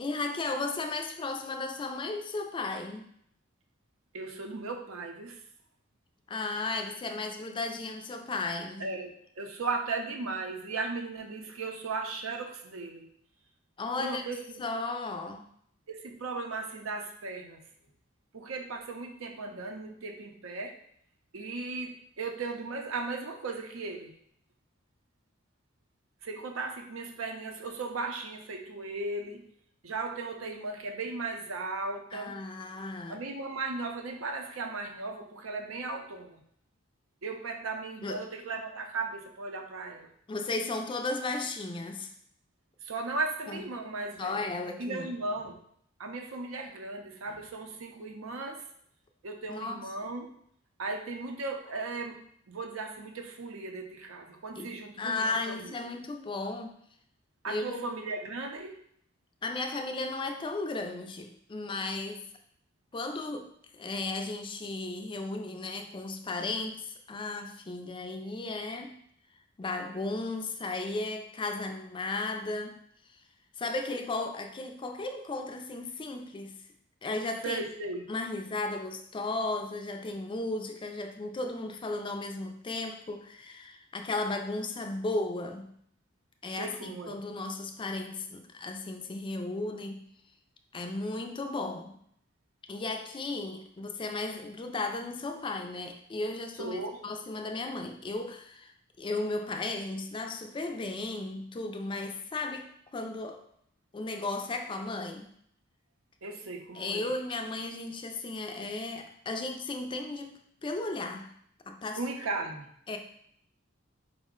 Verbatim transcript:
E Raquel, você é mais próxima da sua mãe ou do seu pai? Eu sou do meu pai, viu? Ah, você é mais grudadinha no seu pai. Eu sou até demais. E as meninas dizem que eu sou a Xerox dele. Olha Pronto, esse, só. esse problema assim das pernas. Porque ele passa muito tempo andando, muito tempo em pé. E eu tenho do mes- a mesma coisa que ele. Sem contar assim que minhas perninhas, eu sou baixinha feito ele. Já eu tenho outra irmã que é bem mais alta. A Ah. minha irmã mais nova nem parece que é a mais nova, porque ela é bem autona. Eu, perto da minha irmã, eu tenho que levantar a cabeça para olhar para ela. Vocês são todas baixinhas. Só não essa minha irmã mais Só velha. ela E meu aqui. irmão, a minha família é grande, sabe? Somos cinco irmãs, eu tenho um Nossa. irmão. Aí tem muita, é, vou dizer assim, muita folia dentro de casa. Quando se junta tudo na Ah, isso é família. muito bom. A tua Eu, família é grande? a minha família não é tão grande, mas quando é, a gente reúne, né, com os parentes, ah, filha, aí é bagunça, aí é casa animada. Sabe aquele, qual- aquele qualquer encontro assim simples? Aí já Sei, tem sei. uma risada gostosa, já tem música, já tem todo mundo falando ao mesmo tempo, aquela bagunça boa. É Sei assim, como é. quando nossos parentes assim se reúnem, é muito bom. E aqui você é mais grudada no seu pai, né? E eu já sou mais Sou. próxima da minha mãe. Eu, eu e meu pai, a gente se dá super bem, tudo, mas sabe quando o negócio é com a mãe? Eu sei como é. Eu e minha mãe, a gente assim, é, é- a gente se entende pelo olhar. A, Um passo- e carne.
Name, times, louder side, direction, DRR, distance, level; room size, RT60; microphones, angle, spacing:
voice 1, 0.0-3.1 6.3-8.9 13.8-14.2 14.6-15.4 32.1-33.2 38.0-38.2 40.3-42.1 43.5-43.6 44.2-45.1 49.5-49.8 54.6-56.8 57.5-57.9 59.4-62.2 62.9-69.0 69.6-72.8 73.6-76.5 77.0-77.6 78.1-85.7 86.4-90.0 90.7-92.0 92.7-98.7 99.0-103.4 103.9-105.3 106.7-111.3 111.7-112.0 112.9-113.0, left 2 dB, 25° left, 5 dB, 0.3 m, -35 dB
voice 2, 4.1-5.4 8.8-13.1 14.0-14.6 15.9-17.6 18.3-20.7 21.3-24.1 26.2-29.4 29.8-32.4 33.1-36.4 37.2-40.1 42.8-44.5 44.8-45.6 46.0-48.6 49.2-50.3 50.8-55.7 57.4-58.8 77.4-78.1 86.6-87.2 96.6-97.0 106.2-107.1 111.9-112.7, right 3 dB, 80° right, 3 dB, 0.6 m, -36 dB
4.7 x 2.1 x 3.6 m, 0.67 s
head